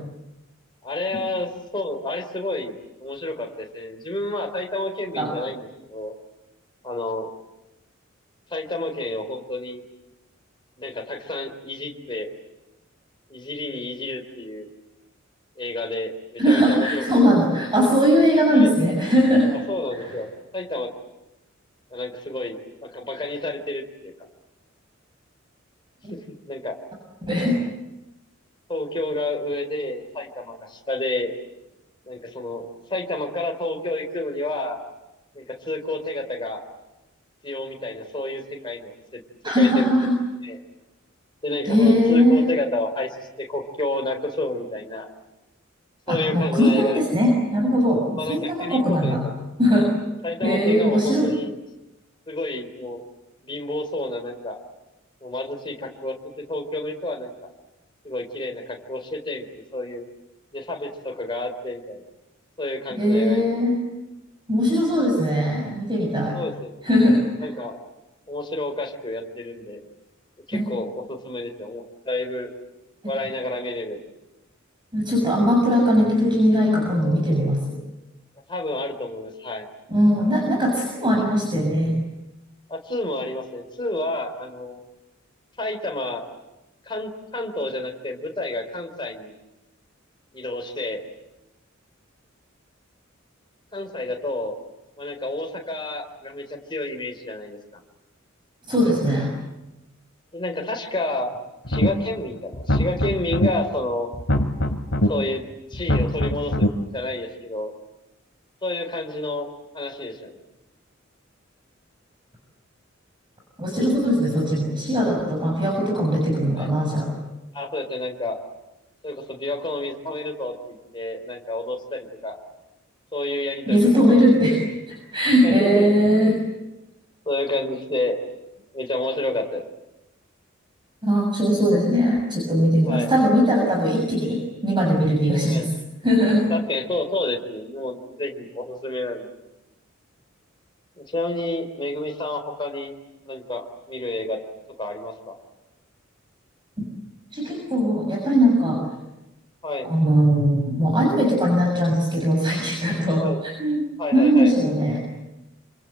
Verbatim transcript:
あれは、そう、あれすごい面白かったですね。自分は埼玉県民じゃないんですけど、あの、埼玉県を本当になんかたくさんいじって、いじりにいじるっていう映画で、めちゃめちゃ面白かそうったです。なんだ。あ、そういう映画なんですあ、ね。そうなんですよ。埼玉がなんかすごいバカ、バカにされてるっていうか、なんかね。東京が上で埼玉が下で、なんかその埼玉から東京行くのには、なんか通行手形が必要みたいな、そういう世界のせ世界線を作ってて、で、なんかその通行手形を廃止して国境をなくそうみたいな、そういあ、う感じの映もう国境画ですね。ですね。なるほど。まあなんか埼玉国なん国だ。だ。埼玉県がえー、もう本当面白い。に、すごいもう貧乏そうな、なんか、もう貧しい格好をしてて、東京の人はなんか、すごい綺麗な格好をしてて、みたいなそういう、で、差別とかがあって、みたいな、そういう感えじの映画になってます。ー、面白そうですね。見てみたい。そうですね。なんか、面白おかしくやってるんで、結構おすすめですよ。もうだいぶ笑いながら見れる。ちょっとアマプラかネットフリにないか今度見てみます。多分あると思います。はい。うん、な、なんかツーもありましたよね。あ、ツーもありますね。ツーは、あの、埼玉、関、関東じゃなくて舞台が関西に移動して、関西だと、まあ、なんか大阪がめっちゃ強いイメージじゃないですか。そうですね。で、なんか確か、滋賀県民かな。滋賀県民が、その、そういう地位を取り戻すじゃないですけど、そういう感じの話でしたね。面白そうですね、そっち。滋賀だとまあ琵琶湖とかも出てくるのかな、じゃあ。あ、そうですね、なんか、それこそ琵琶湖の水止めるぞって言って、なんか踊ったりとか、そういうやりとりとかも、水止めるって。えそういう感じして、めっちゃ面白かったです。ー、あ、面白そうですね。ちょっと見てみます。多はい。分見たら多分一気ににまで見れる気がしはい。ます。確かにそう、そうですね。もうぜひおすすめなんで。ちなみに、めぐみさんは他に何か見る映画とかありますか？私結構、やっぱりなんか、あのーはい。もうアニメとかになっちゃうんですけど、最近だと。はい。はいはいなんでしょうはい。ね。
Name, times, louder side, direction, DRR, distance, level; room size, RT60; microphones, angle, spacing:
voice 1, 0.8-6.1 6.8-7.3 8.5-9.8 10.8-12.3 13.3-14.7 15.6-17.1 18.5-18.7 19.7-20.9 21.9-24.1 26.3-26.7 28.7-31.3 32.0-34.8 35.3-36.6 37.4-39.2 39.4-39.9 40.4-40.6 41.4-43.1 43.4-45.1 46.1-47.0 48.2-49.3 50.2-51.5 52.3-53.0 53.4-54.6 55.2-56.2 56.5-57.5 58.0-60.1 60.5-62.0 62.6-63.4 66.3-66.7 67.4-67.8 68.3-69.8 70.5-72.5 73.0-74.1 78.5-79.7 82.7-84.8 85.6-86.4 86.9-89.3 90.3-91.0 93.7-94.6 95.0-97.6 100.3-101.3 101.7-104.1 105.1-105.4 105.7-107.7 108.6-109.5 109.7-110.3 116.5-116.7 117.5-118.4 119.0-122.4 123.1-124.2 124.6-124.7 125.4-125.9 127.3-128.1 128.7-129.6 132.9-133.1 135.4-135.7 136.5-139.3 141.0-142.9 143.2-144.4 144.8-145.3 149.6-149.9 153.2-153.4 154.0-154.5, left 2 dB, 25° left, 3 dB, 4.4 m, -29 dB
voice 2, 16.4-19.5 27.3-27.6 39.4-40.1 41.7-42.4 46.1-49.2 49.6-50.0 50.4-51.3 62.9-63.8 64.5-66.4 66.8-67.5 70.5-70.6 74.9-77.8 79.9-82.0 98.7-99.3 113.6-117.1 123.7-124.6 124.9-126.4 131.0-135.6 136.0-136.5 146.8-146.9 147.3-148.8 149.8-153.8 154.1-155.0, equal, 25° right, 0 dB, 6.7 m, -20 dB
sound 1, 101.6-102.2 102.5-103.5 104.1-105.1 105.7-106.7, left 1 dB, 65° left, 2.9 m, -22 dB
28.0 x 27.5 x 7.9 m, 0.97 s
head